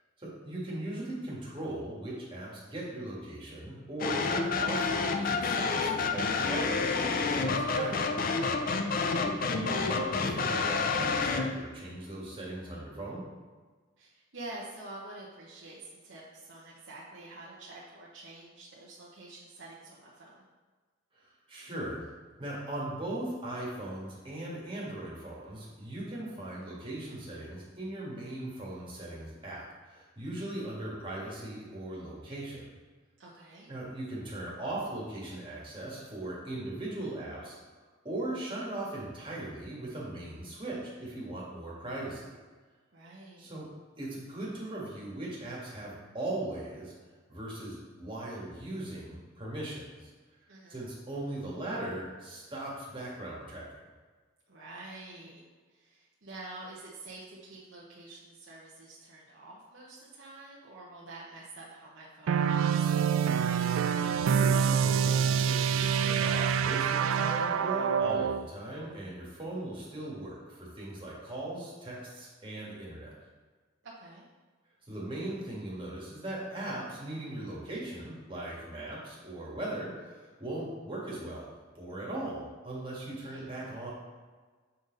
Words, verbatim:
So you can usually control which apps get your location or turn off notifications as well as things better. So can you walk me through how you can check or change those settings on your phone? Yeah, so I would appreciate some tips on exactly how to check or change those location settings on my phone. Sure. Now, on both iPhones and Android phones, you can find location settings in your main phone settings app, usually under privacy or location. Okay. Now, you can turn off location access for individual apps or shut it off entirely with a main switch if you want more privacy. Right. So, it's good to review which apps have always versus while using permissions, Mm-hmm. since only the latter stops background traffic. Right. Now, is it safe to keep location services turned off most of the time, or will that mess up how my phone works? It's safe to keep location services turned off most of the time or all of the time, and your phone will still work for things like calls, texts, and internet. Okay. So the main thing you'll notice is that apps needing your location, like maps or weather, won't work as well or at all unless you turn it back on.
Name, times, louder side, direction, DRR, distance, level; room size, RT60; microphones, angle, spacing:
voice 1, 0.2-8.1 9.1-13.2 21.2-22.0 22.4-32.7 33.7-37.5 38.0-42.3 43.4-43.7 44.0-46.9 47.3-50.1 50.7-53.7 64.1-73.2 74.9-81.5 81.8-83.9, right 1 dB, 25° right, -5 dB, 1.7 m, -39 dB
sound 1, 4.0-11.6, left 4 dB, 45° left, 0.5 m, -29 dB
voice 2, 14.0-20.4 33.2-33.7 42.9-43.5 50.5-50.9 54.5-55.4 55.7-62.8 73.8-74.3 83.2-83.9, right 2 dB, 70° right, -6 dB, 0.9 m, -48 dB
sound 2, 62.3-68.5, right 7 dB, 90° right, 0.3 m, -26 dB
6.8 x 4.1 x 3.9 m, 1.4 s
head